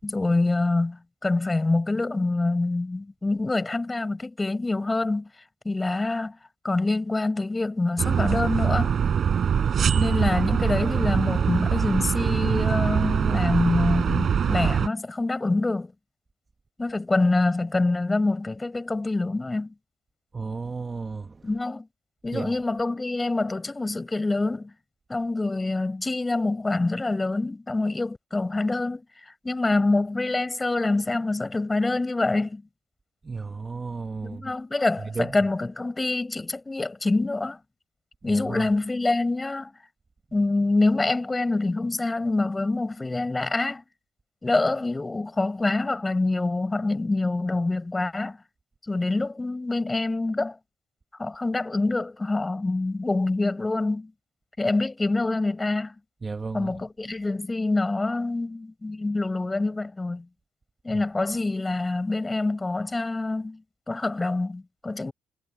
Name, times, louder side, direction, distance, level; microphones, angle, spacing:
voice 1, 0.0-5.3 5.6-6.4 6.6-9.0 9.9-15.9 16.8-19.7 21.4-21.9 22.2-24.7 25.1-32.6 34.2-37.6 38.2-39.7 40.3-43.8 44.4-48.4 48.8-50.6 51.2-54.1 54.6-55.9 56.5-60.3 60.8-63.6 63.9-65.1, left 2 dB, 20° left, 6.3 m, -26 dB
sound 1, 8.0-14.9, right 7 dB, 55° right, 5.9 m, -23 dB
voice 2, 20.3-21.3 22.3-22.6 33.2-34.4 35.1-35.3 38.3-38.7 56.2-56.7 60.9-61.0, right 4 dB, 30° right, 1.6 m, -33 dB
cardioid pair, 90°, 0 cm